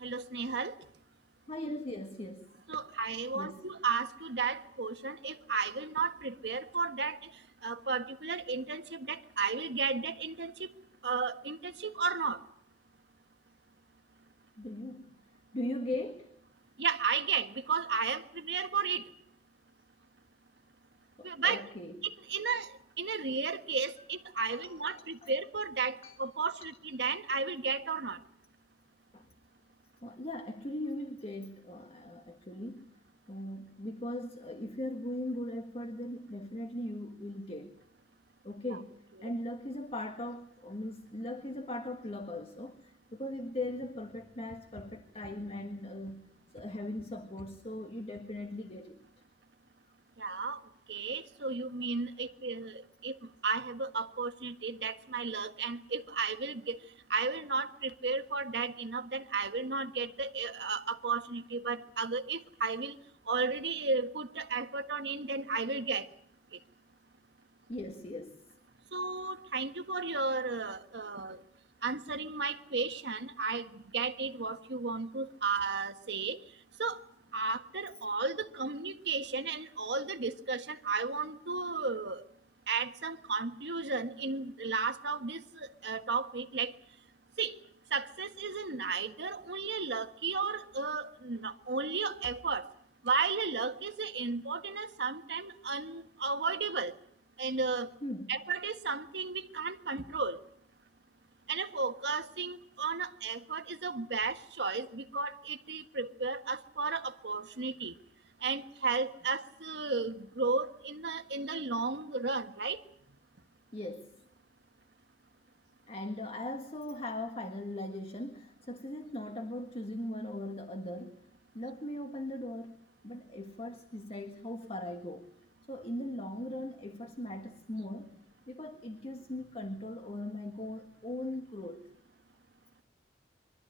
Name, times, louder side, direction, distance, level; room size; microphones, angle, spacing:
voice 1, 0.0-0.8 2.7-7.3 7.6-10.7 11.0-12.4 16.8-19.1 21.2-21.6 22.0-28.2 38.7-38.8 39.2-39.3 50.2-50.6 50.9-53.2 53.4-56.8 57.1-63.0 63.3-66.1 68.9-71.4 71.8-76.4 76.8-77.0 77.3-82.3 82.7-86.7 87.4-87.5 87.9-92.7 93.0-96.9 97.4-97.9 98.3-100.4 101.5-107.9 108.4-112.8, right 4 dB, 75° right, 1.5 m, -34 dB
voice 2, 1.5-2.6 3.4-3.6 14.6-15.2 15.5-16.3 21.2-22.0 24.5-25.3 26.0-26.2 26.5-26.7 29.1-29.3 30.0-33.0 33.3-37.8 38.4-49.0 67.7-68.5 98.0-98.4 113.7-114.2 115.9-121.3 121.5-122.8 123.0-125.4 125.7-128.2 128.5-131.8, left 1 dB, 35° left, 1.6 m, -39 dB
24.5 x 13.5 x 9.9 m
head